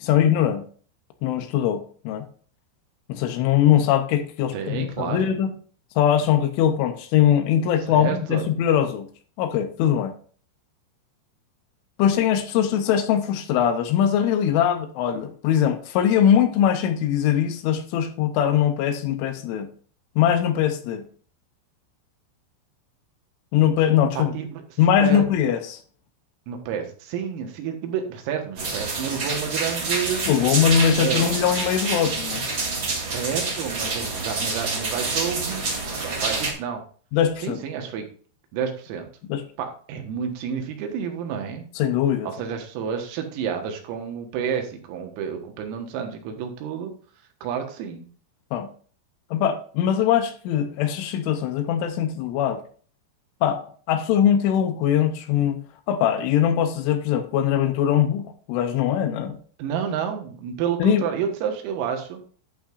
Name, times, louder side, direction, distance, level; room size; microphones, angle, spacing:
voice 1, 0.0-0.6 1.2-2.3 3.1-5.5 6.0-9.1 9.4-10.1 12.0-19.7 20.2-21.0 23.5-24.3 24.8-25.8 30.3-32.5 37.1-37.6 39.3-39.4 41.8-42.3 48.5-48.7 49.3-52.6 53.4-55.6 55.9-59.4 60.8-61.0, left 9 dB, 80° left, 3.1 m, -21 dB
voice 2, 4.5-5.3 7.9-8.4 24.2-25.2 26.5-30.2 31.0-31.3 33.0-36.8 37.4-38.1 38.5-39.1 39.6-41.6 42.2-46.9 47.4-48.1 59.6-62.2, right 7 dB, 90° right, 4.2 m, -30 dB
sound 1, 28.6-36.5, right 3 dB, 70° right, 1.1 m, -27 dB
11.5 x 8.4 x 2.6 m
omnidirectional pair, 5.9 m